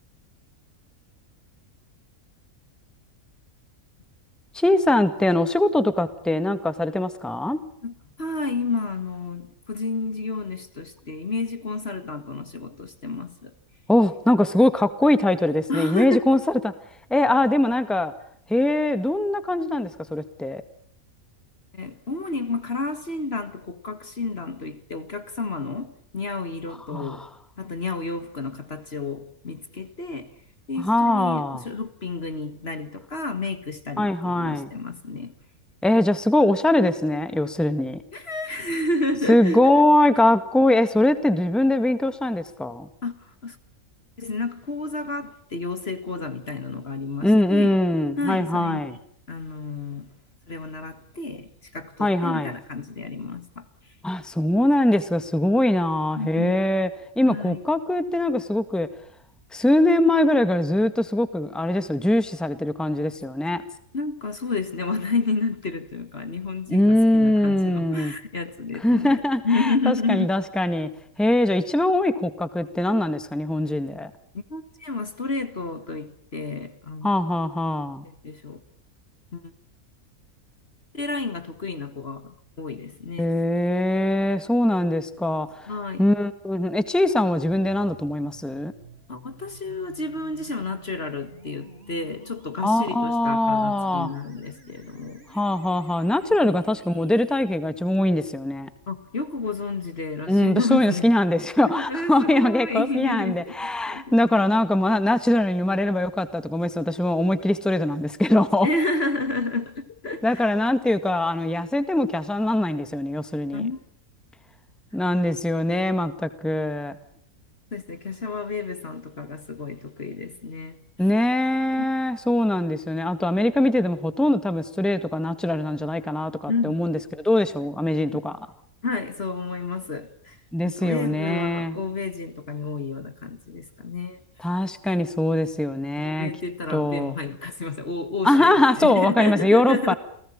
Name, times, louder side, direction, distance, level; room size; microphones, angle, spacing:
voice 1, 4.5-7.6 13.9-16.7 17.1-18.1 18.5-20.6 26.9-27.3 30.8-31.7 34.0-34.7 35.8-38.0 39.3-42.9 47.2-49.0 52.0-52.5 54.0-56.9 57.2-58.9 59.5-63.6 66.7-68.1 68.8-70.9 71.2-74.1 77.0-78.0 83.2-85.7 86.0-88.7 92.6-94.1 95.3-98.7 100.3-108.7 110.2-113.7 114.9-117.0 121.0-128.4 130.5-131.8 134.4-136.3 136.7-137.1 138.2-139.9, left 1 dB, ahead, 1.8 m, -22 dB
voice 2, 7.8-13.5 15.7-16.2 21.7-27.2 27.6-30.3 30.7-35.3 38.1-39.7 43.0-43.6 44.2-47.8 48.2-48.8 49.3-50.1 50.5-53.7 56.2-56.5 57.3-57.6 63.9-70.3 74.5-77.1 78.0-78.6 79.3-79.4 80.9-83.3 85.7-86.0 89.1-95.2 98.9-101.1 101.6-103.5 103.9-104.4 108.6-110.5 113.5-113.8 117.7-120.8 121.8-121.9 126.5-126.8 128.8-130.4 130.6-134.2 136.0-139.9, left 3 dB, 45° left, 2.0 m, -30 dB
sound 1, 87.4-97.4, right 3 dB, 45° right, 4.7 m, -49 dB
29.5 x 18.5 x 8.7 m
omnidirectional pair, 1.5 m